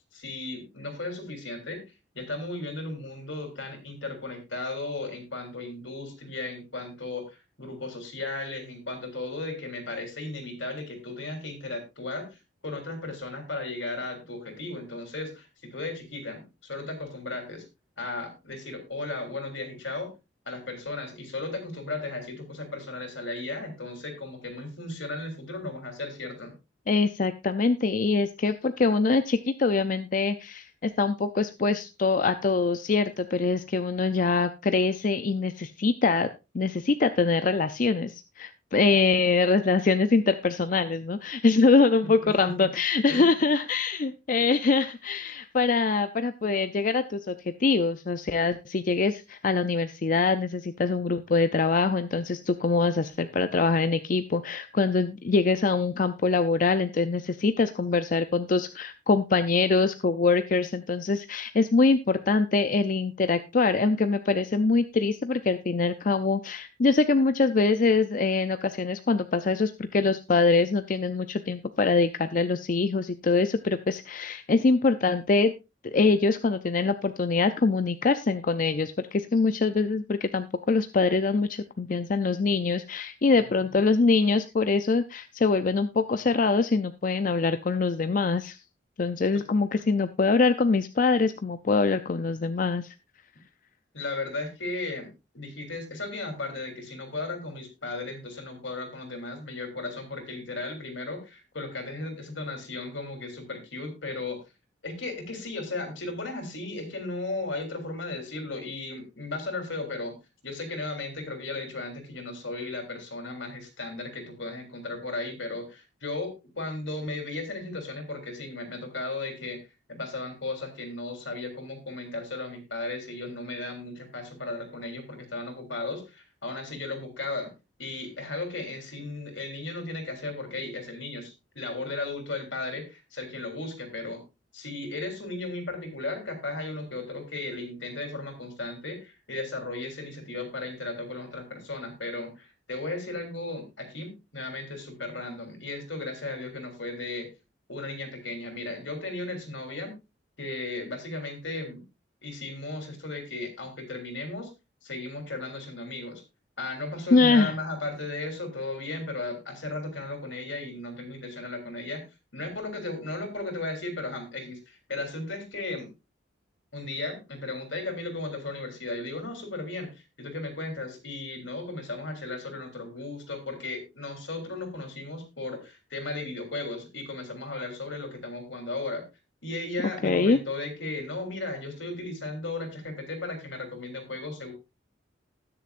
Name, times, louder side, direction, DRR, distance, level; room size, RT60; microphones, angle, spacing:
voice 1, 0.1-1.8 2.1-17.6 18.0-20.1 20.4-26.5 42.0-42.7 43.1-43.4 83.3-83.5 93.9-104.4 104.8-110.2 110.4-127.5 127.8-134.2 134.5-147.3 147.7-149.9 150.4-151.8 152.2-154.5 154.8-156.2 156.6-162.0 162.3-165.9 166.7-179.0 179.4-184.5, left 2 dB, 75° left, 5 dB, 3.4 m, -35 dB
voice 2, 26.9-36.3 36.5-75.5 75.8-88.6 89.0-92.9 157.1-157.6 180.0-180.4, left 4 dB, 45° left, 10 dB, 0.4 m, -24 dB
20.0 x 6.9 x 2.5 m, 0.26 s
head